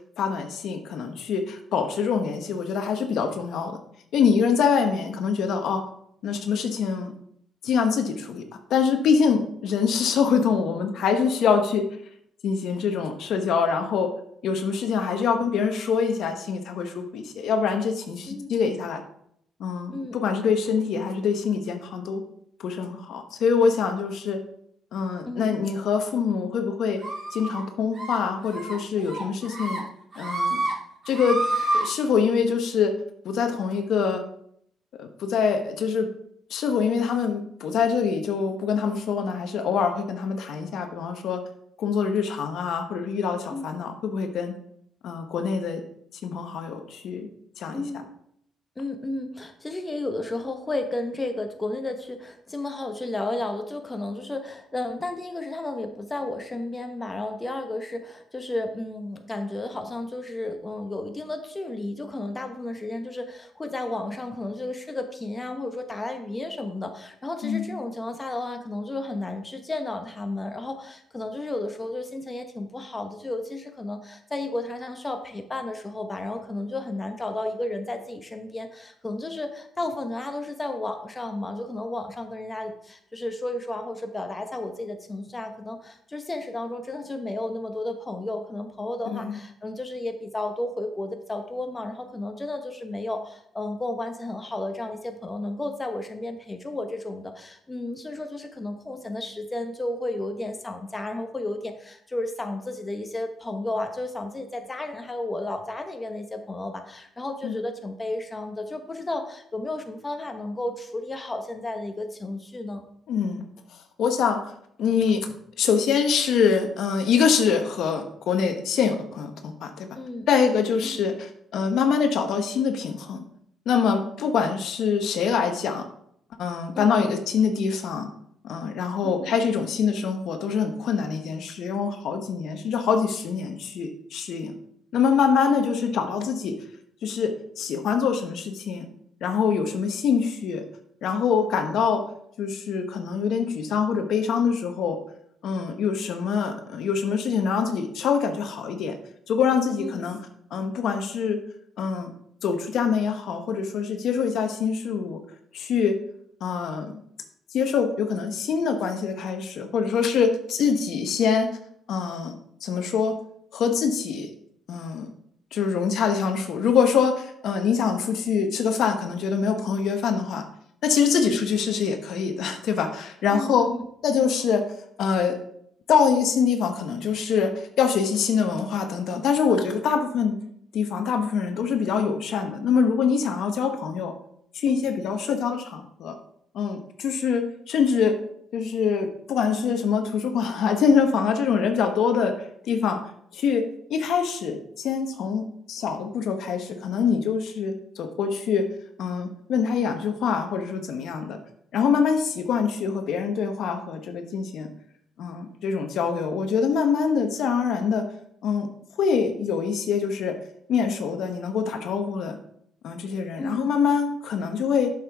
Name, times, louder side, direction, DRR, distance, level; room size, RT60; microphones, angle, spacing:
voice 1, 0.2-3.7 4.1-5.8 6.2-7.1 7.6-8.4 8.7-11.8 12.4-14.1 14.4-19.0 19.6-22.2 22.6-24.4 24.9-27.0 27.3-29.8 30.2-30.6 31.1-31.4 31.7-32.9 33.2-34.2 35.0-36.1 36.5-41.4 41.8-44.5 45.0-45.8 46.2-47.3 47.6-47.8 67.4-67.6 89.1-89.4 107.4-107.5 113.1-113.5 114.0-114.5 114.8-115.2 115.6-119.9 120.3-121.1 121.5-123.2 123.7-125.8 126.4-128.1 128.4-134.5 134.9-136.5 137.0-138.8 139.2-140.6 141.0-142.0 142.4-145.0 145.4-148.9 149.3-150.2 150.5-151.4 151.8-152.1 152.4-155.2 155.5-156.0 156.4-156.9 157.5-161.5 161.9-163.1 163.5-164.3 164.7-165.1 165.5-170.4 170.8-173.7 174.0-174.6 175.0-175.3 175.9-177.5 177.8-180.4 180.7-184.1 184.5-186.1 186.5-188.1 188.5-192.3 192.7-193.0 193.3-193.6 193.9-198.6 199.0-201.4 201.7-204.7 205.2-208.0 208.4-208.7 209.0-210.3 210.7-212.4 212.8-214.9, left 6 dB, 75° left, 6 dB, 0.9 m, -24 dB
voice 2, 25.3-25.6 43.5-43.7 47.7-48.1 48.8-112.8 119.9-120.3 120.8-121.0 126.7-127.0 129.0-129.3 135.5-136.0 149.8-150.0 171.1-171.4 173.3-173.8 184.7-184.9 213.4-213.6, left 2 dB, 20° left, 5 dB, 1.0 m, -33 dB
sound 1, 27.0-27.6 28.0-28.2 28.5-28.7 29.1-29.8 30.1-30.7 31.0-31.8, right 2 dB, 45° right, 2.5 m, -27 dB
8.2 x 6.5 x 3.4 m, 0.69 s
cardioid pair, 90°, 0 cm